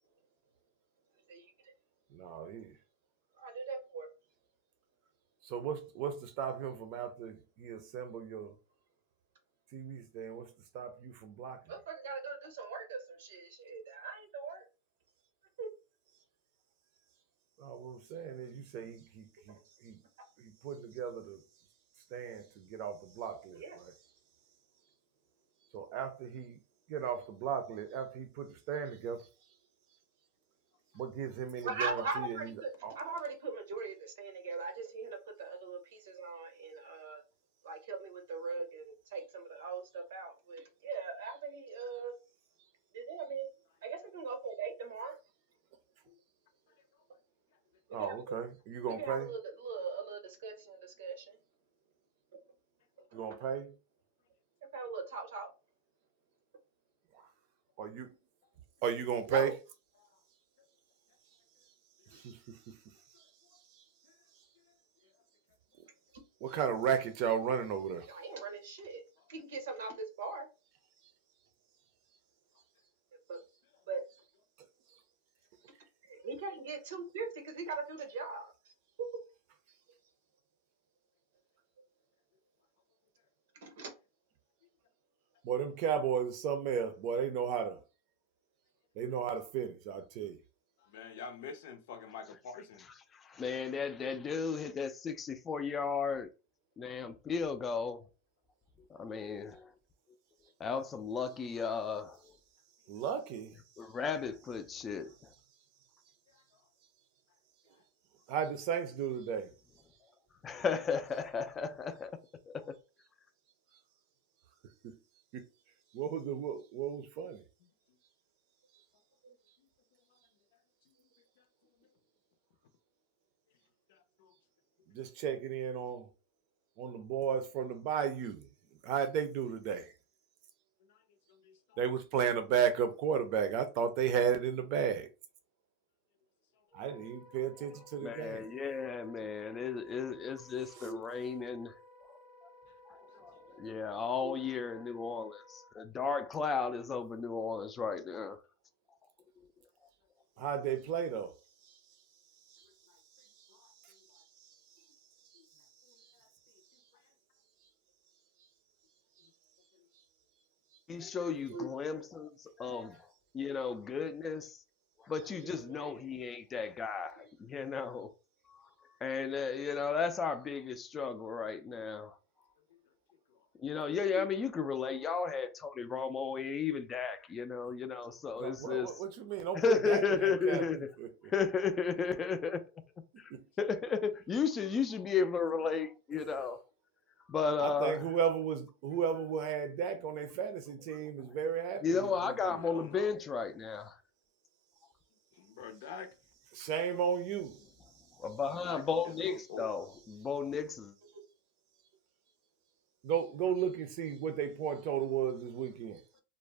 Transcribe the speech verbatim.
So you get it. No, he. I do that for. So what's what's to stop him from after he assemble your T V stand? What's to stop you from blocking? Motherfucker gotta go do some work or some shit. Shit, I ain't the work. No, what I'm saying is, you say he he he he, he put together the stand to get off the block list, yeah. Right? So after he get off the block list, after he put the stand together, what gives him any well, guarantee that he's put, I've already put majority of the stand together. I just need him to put the other little pieces on and uh like help me with the rug and take some of the old stuff out. But yeah, after he uh did that, I mean, I guess we can go for a date tomorrow. Oh, okay. You gonna pay? A little, little, a little discussion, discussion. You gonna pay? I'll have a little talk, talk. Are you? Are you gonna pay? What kind of racket y'all running over there? I ain't running shit. He can get something off this bar. But, but he can't get two fifty because he got to do the job. Boy, them Cowboys is something else. Boy, they know how to. They know how to finish. I tell you. Man, y'all missing fucking Michael Parsons. Man, that, that dude hit that sixty-four yard damn field goal. I mean, that was some lucky, uh, lucky rabbit foot shit. How'd the Saints do today? What was the what, what was funny? Just checking in on on the boys from the Bayou. How'd they do today? They was playing a backup quarterback. I thought they had it in the bag. I didn't even pay attention to the man, game. Yeah, man. It, it, it's just been raining. Yeah, all year in New Orleans. A dark cloud is over New Orleans right now. How'd they play, though? He show you glimpses of, you know, goodness, but you just know he ain't that guy, you know. And, uh, you know, that's our biggest struggle right now. You know, yeah, yeah. I mean, you can relate. Y'all had Tony Romo and even Dak, you know, you know. So it's what, just. What, what you mean? Don't put Dak. you should, you should be able to relate, you know. But uh, I think whoever was, whoever had Dak on their fantasy team is very happy. You know, I got him on the bench right now. Bro, Dak. Shame on you. But behind Bo Nix, though, Bo Nix is. Go go look and see what their point total was this weekend.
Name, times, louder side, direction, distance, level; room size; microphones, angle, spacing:
voice 1, 1.3-1.7 3.4-4.1 11.7-14.6 15.6-15.7 19.6-19.8 23.5-23.9 31.6-37.2 37.6-42.1 42.9-43.5 43.8-45.2 48.0-48.1 49.0-51.4 53.1-53.4 54.7-55.5 59.3-59.5 62.1-62.3 68.1-69.0 69.3-70.5 73.3-73.4 73.9-74.0 76.1-78.7 79.0-79.1 83.5-83.9 119.2-119.3 140.8-141.0 144.2-144.3 161.5-161.6 165.4-166.1 167.1-167.2 174.0-174.2 201.1-201.2, right 4 dB, 85° right, 0.8 m, -40 dB
voice 2, 2.1-2.8 5.4-8.6 9.7-11.6 17.6-19.6 19.8-20.0 20.4-21.4 22.1-23.9 25.7-26.6 26.9-29.3 30.9-32.5 32.8-33.2 47.9-49.3 53.1-53.8 57.8-58.2 58.8-59.5 62.1-62.8 63.2-63.3 63.7-63.8 66.4-68.2 74.9-75.0 85.4-87.8 89.0-90.4 102.9-103.6 108.3-109.5 114.8-115.0 115.3-115.4 115.9-117.4 124.9-126.1 126.8-128.5 128.8-129.9 131.8-135.1 136.7-138.4 150.4-151.4 152.5-152.6 153.2-153.5 153.8-154.6 156.0-156.1 159.2-159.3 178.4-181.3 183.3-183.4 187.6-192.6 196.5-197.6 203.0-206.0, right 8 dB, 50° right, 0.5 m, -35 dB
voice 3, 90.8-92.9 106.3-106.6 107.7-107.8 110.5-111.0 117.9-118.0 119.6-119.7 120.9-121.1 121.4-121.5 121.8-121.9 123.9-124.3 126.9-127.0 130.8-131.0 131.3-131.8 136.6-136.7 142.7-142.8 143.1-143.2 152.9-153.0 153.5-153.7 154.1-154.2 155.3-155.4 155.8-156.3 156.9-157.0 159.8-159.9 172.7-172.8 173.3-173.5 192.6-193.2 195.3-196.2 198.5-199.7 203.4-203.5, left 6 dB, 70° left, 0.6 m, -49 dB
voice 4, 93.1-96.3 96.8-98.1 98.9-99.7 100.6-102.4 103.8-105.3 110.4-112.2 112.5-112.7 138.0-141.7 142.0-142.1 142.9-148.4 149.4-149.5 160.9-163.1 163.3-164.6 165.0-168.1 168.5-168.7 169.0-172.2 173.6-178.9 179.5-180.9 181.2-182.6 183.2-183.3 183.6-186.6 187.3-188.0 191.8-194.0 198.2-200.9, left 5 dB, 20° left, 0.4 m, -34 dB
Wind instrument woodwind instrument, 136.7-145.7, left 1 dB, 5° right, 0.7 m, -57 dB
2.5 x 2.1 x 3.2 m
supercardioid pair, 145°, 0 cm